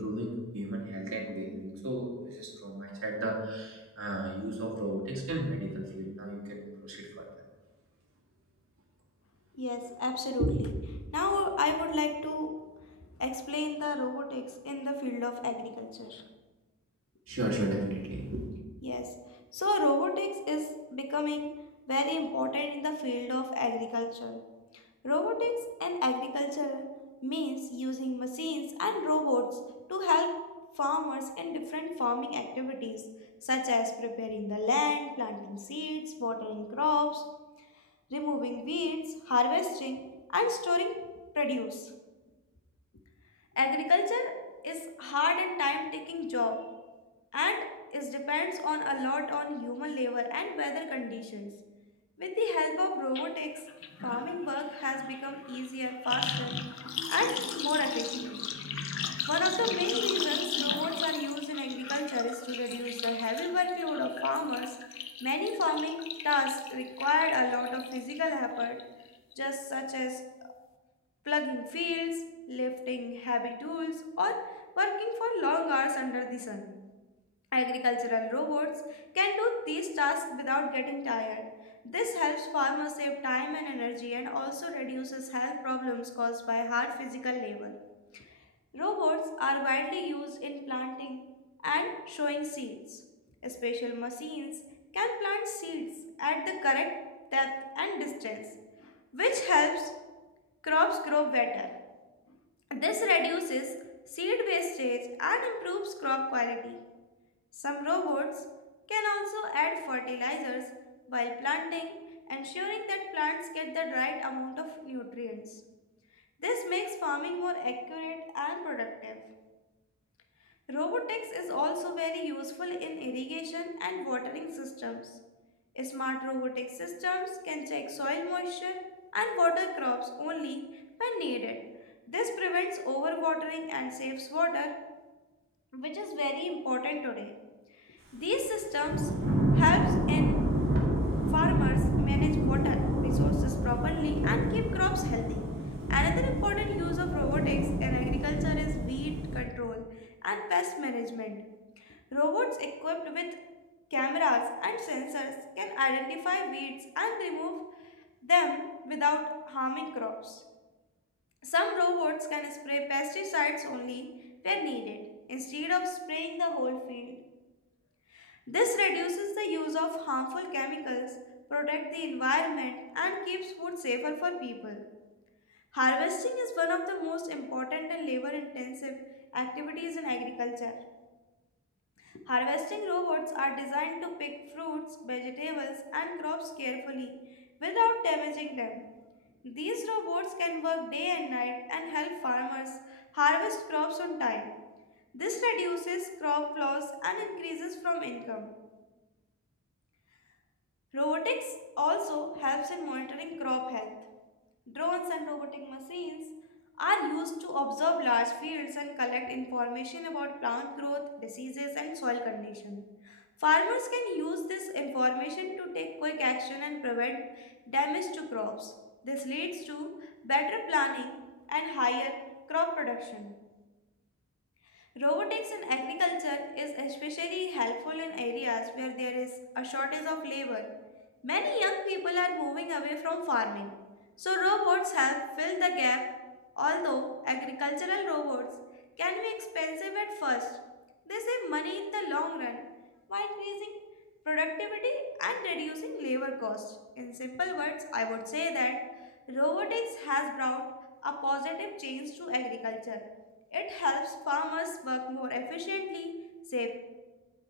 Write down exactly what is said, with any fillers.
improving human health and well-being. So this is from my side the uh, use of robotics in medical field. Now you can proceed further. Yes, absolutely. Now I would like to explain the robotics in the field of agriculture. Sure, sure, definitely. Yes, so robotics is becoming very important in the field of agriculture. Robotics in agriculture means using machines and robots to help farmers in different farming activities such as preparing the land, planting seeds, watering crops, removing weeds, harvesting, and storing produce. Agriculture is hard and time taking job and it depends on a lot on human labor and weather conditions. With the help of robotics, farming work has become easier, faster, and more efficient. One of the main reasons robots are used in agriculture is to reduce the heavy workload of farmers. Many farming tasks require a lot of physical effort, just such as plugging fields, lifting heavy tools, or working for long hours under the sun. Agricultural robots can do these tasks without getting tired. This helps farmers save time and energy and also reduces health problems caused by hard physical labor. Robots are widely used in planting and sowing seeds. Special machines can plant seeds at the correct depth and distance, which helps crops grow better. This reduces seed wastage and improves crop quality. Some robots can also add fertilizers while planting, ensuring that plants get the right amount of nutrients. This makes farming more accurate and productive. Robotics is also very useful in irrigation and watering systems. Smart robotic systems can check soil moisture and water crops only when needed. This prevents overwatering and saves water, which is very important today. These systems helps in farmers manage water resources properly and keep crops healthy. Another important use of robotics in agriculture is weed control and pest management. Robots equipped with cameras and sensors can identify weeds and remove them without harming crops. Some robots can spray pesticides only where needed instead of spraying the whole field. This reduces the use of harmful chemicals, protects the environment, and keeps food safer for people. Harvesting is one of the most important and labor intensive activities in agriculture. Harvesting robots are designed to pick fruits, vegetables, and crops carefully without damaging them. These robots can work day and night and help farmers harvest crops on time. This reduces crop loss and increases from income. Robotics also helps in monitoring crop health. Drones and robotic machines are used to observe large fields and collect information about plant growth, diseases, and soil condition. Farmers can use this information to take quick action and prevent damage to crops. This leads to better planning and higher crop production. Robotics in agriculture is especially helpful in areas where there is a shortage of labor. Many young people are moving away from farming, so robots help fill the gap. Although agricultural robots can be expensive at first, they save money in the long run by increasing productivity and reducing labor costs. In simple words, I would say that robotics has brought a positive change to agriculture. It helps farmers work more efficiently, save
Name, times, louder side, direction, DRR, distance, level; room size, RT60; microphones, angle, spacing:
voice 1, 0.0-7.3 10.4-10.6 17.3-18.5, right 1 dB, 70° right, 0 dB, 2.2 m, -34 dB
voice 2, 9.6-10.7 11.1-12.5 13.2-16.2 18.8-19.1 19.5-20.6 20.9-21.5 21.9-24.4 25.0-26.8 27.2-29.5 29.9-30.3 30.8-33.0 33.4-37.2 38.1-40.0 40.3-40.9 41.3-41.9 43.5-44.3 44.6-46.6 47.3-47.7 47.9-51.5 52.2-53.5 54.0-56.5 57.1-58.4 59.3-64.7 65.2-68.8 69.4-70.2 71.3-72.2 72.5-74.4 74.8-76.7 77.5-81.4 81.8-87.7 88.1-88.2 88.7-91.2 91.6-93.0 93.4-94.5 94.9-95.9 96.2-96.9 97.3-98.4 98.8-99.9 100.6-101.7 102.7-103.7 104.2-106.8 107.6-108.3 108.9-110.6 111.1-111.9 112.3-115.5 116.4-119.2 120.7-125.1 125.7-128.8 129.1-130.6 131.0-131.6 132.1-134.7 135.7-137.3 138.1-139.1 139.5-140.4 141.3-145.4 145.9-149.8 150.2-151.4 151.9-153.3 153.9-157.5 158.2-160.4 161.5-164.1 164.4-165.0 165.3-167.1 168.2-171.1 171.5-174.8 175.7-178.9 179.3-180.7 182.3-187.1 187.6-188.8 189.4-194.5 195.1-198.5 200.9-201.4 201.8-203.9 204.7-206.2 206.8-218.7 219.0-221.1 221.5-222.1 222.5-223.3 225.0-229.3 229.5-230.6 231.2-233.7 234.2-236.0 236.6-238.5 239.0-240.5 241.1-242.6 243.1-243.8 244.3-248.8 249.3-250.6 251.0-253.0 253.5-256.1 256.5-256.7, left 3 dB, 80° left, 6 dB, 1.1 m, -31 dB
sound 1, 53.2-53.3 53.6-68.2 68.6-69.1 69.3-69.4, left 7 dB, 65° left, 0.6 m, -37 dB
Thunder / Rain, 138.9-149.4, right 1 dB, 45° right, 2.1 m, -28 dB
15.0 x 5.2 x 4.5 m, 1.2 s
head